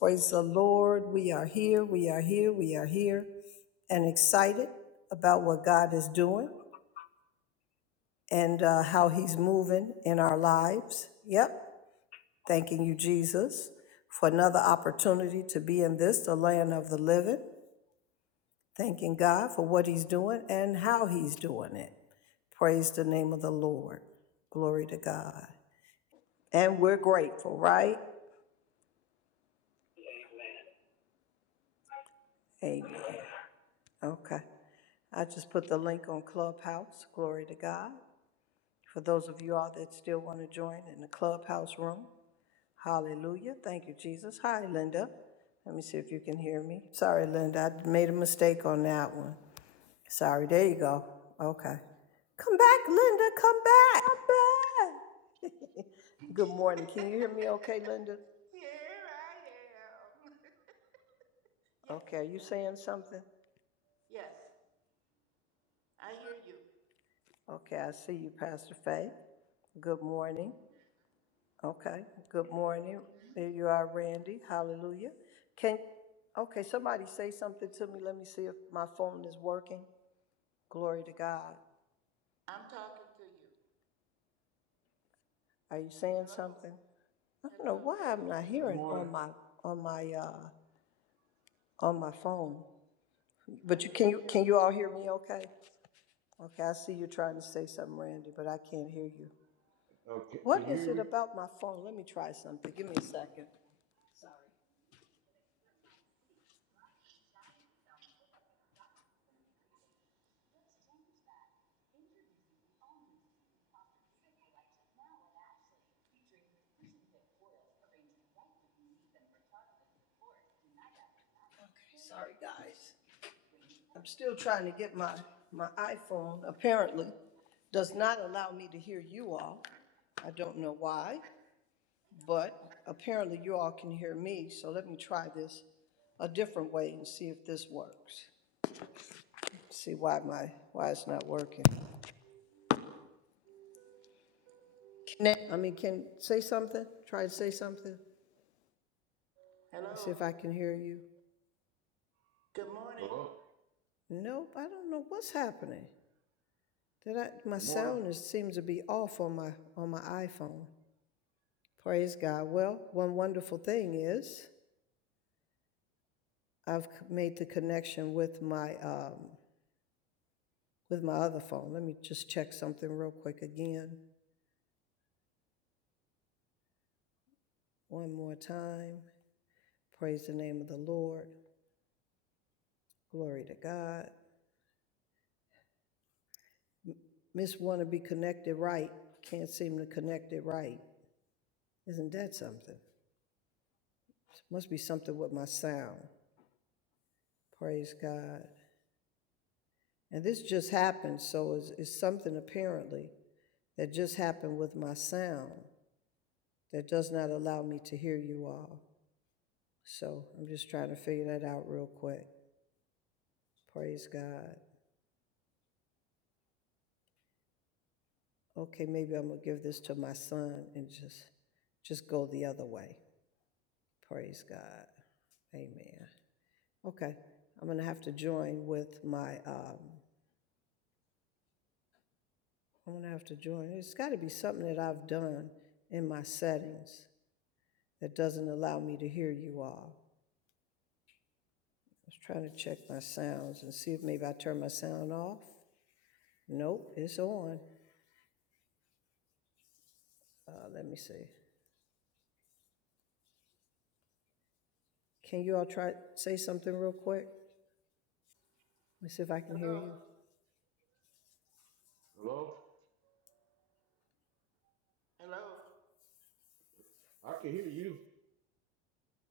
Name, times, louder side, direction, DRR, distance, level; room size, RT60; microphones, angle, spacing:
voice 1, 0.0-3.3 3.9-4.7 5.1-6.5 7.0-7.1 8.3-11.5 12.1-13.7 14.1-17.4 18.8-21.9 22.6-24.0 24.5-25.5 26.5-28.0 30.0-30.6 31.9-32.0 32.6-33.5 34.0-34.4 35.1-36.9 37.1-38.0 38.9-42.1 42.8-45.1 45.7-49.4 50.1-51.1 51.4-51.8 52.4-54.9 55.4-55.5 55.8-55.9 56.4-58.2 61.9-63.2 67.5-69.1 69.7-70.5 71.6-72.1 72.3-73.0 73.4-75.1 75.6-75.8 76.3-79.8 80.7-81.6 85.7-86.8 87.6-89.3 89.6-90.5 91.8-92.6 93.5-95.5 96.6-99.3 100.4-103.5 104.2-104.4 121.6-121.7 122.0-122.9 123.2-123.3 123.9-125.2 125.5-127.1 127.7-129.6 130.2-131.2 132.1-132.5 132.9-135.6 136.2-138.3 138.6-141.7 142.0-142.1 145.1-148.0 150.1-151.0 154.1-155.9 157.1-160.7 161.8-164.5 166.7-169.3 170.9-174.0 177.9-179.0 180.0-181.3 183.1-184.1 186.8-186.9 187.3-188.9 189.2-190.8 191.9-192.8 194.5-196.0 197.6-198.4 200.1-203.1 203.8-205.6 206.7-208.8 209.9-212.2 213.7-214.5 218.6-221.2 221.8-222.9 224.1-224.8 225.5-226.1 226.8-227.1 227.6-230.0 232.9-235.5 235.9-237.0 238.0-239.9 242.2-245.4 246.5-247.6 250.5-251.3 255.2-257.3 259.0-259.9, left 13 dB, 80° left, 17 dB, 1.3 m, -33 dB
voice 2, 56.2-58.0 58.5-61.0 61.8-62.0 62.4-62.8 63.8-64.5 66.0-66.6 70.4-70.9 73.0-73.4 80.9-81.3 82.5-83.5 86.2-86.6 87.5-88.7 93.6-94.4 105.6-106.0 106.7-108.4 108.8-108.9 109.3-109.9 110.5-111.5 111.9-113.2 113.7-113.9 114.2-114.7 114.9-115.8 116.1-116.5 116.8-118.1 118.3-119.3 119.5-119.7 120.2-121.5 121.9-122.7 123.5-124.4 125.8-126.0 129.6-129.8 131.2-131.3 132.0-132.3 132.6-132.7 136.0-136.2 138.8-139.0 142.2-142.7 143.4-145.3 145.8-145.9 146.5-146.7 147.3-147.4 149.4-150.6 152.5-153.2 259.5-259.9 263.0-263.7 265.2-265.6, right 10 dB, 65° right, 9 dB, 4.8 m, -53 dB
voice 3, 88.6-89.1 100.0-101.1 153.0-153.3 157.5-158.0 262.2-262.7 267.2-268.0, right 15 dB, 45° right, 16 dB, 0.9 m, -40 dB
27.5 x 20.5 x 7.9 m, 0.89 s
hypercardioid pair, 85°, 33 cm